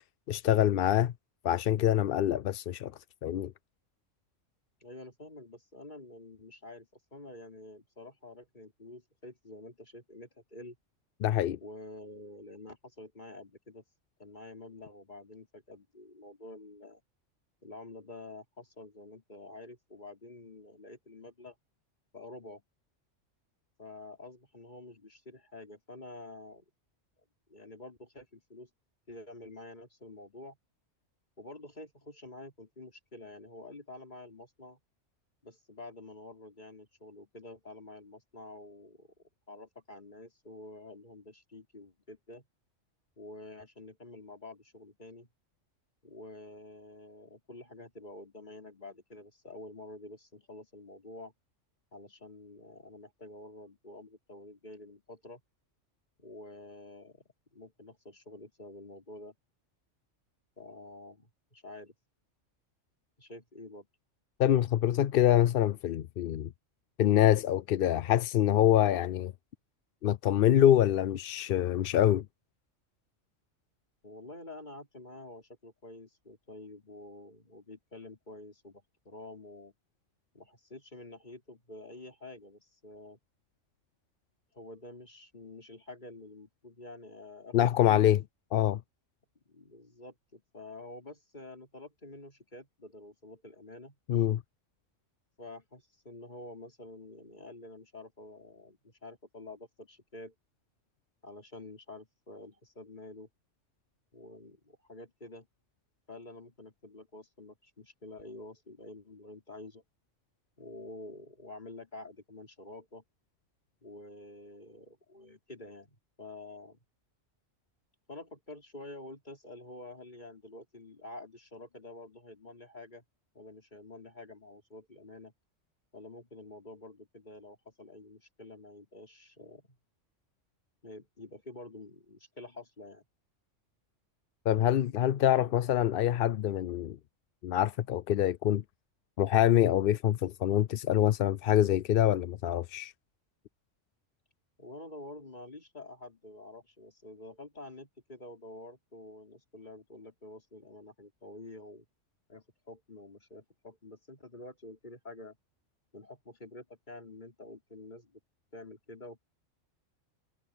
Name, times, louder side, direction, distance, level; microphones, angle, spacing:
voice 1, 0.3-1.1 1.4-2.9 3.2-3.5 11.2-11.6 64.4-66.5 67.0-69.3 70.0-72.2 87.5-88.2 88.5-88.8 94.1-94.4 134.5-137.0 137.4-138.6 139.2-142.9, left 11 dB, 60° left, 0.6 m, -25 dB
voice 2, 4.8-10.8 11.6-13.8 14.2-17.0 17.6-21.6 22.1-22.6 23.8-26.6 27.5-28.7 29.1-30.6 31.4-34.8 35.4-42.5 43.2-45.3 46.0-51.3 51.9-55.4 56.2-59.3 60.6-61.9 63.2-63.9 74.0-79.7 80.3-83.2 84.5-88.1 89.4-94.0 95.4-100.3 101.2-103.3 104.1-105.5 106.1-109.8 110.6-113.0 113.8-116.8 118.1-123.0 123.3-125.3 125.9-129.8 130.8-133.0 135.1-135.6 144.6-151.9 152.3-155.4 155.9-158.2 158.5-159.2, left 2 dB, 40° left, 4.1 m, -48 dB
omnidirectional pair, 1.3 m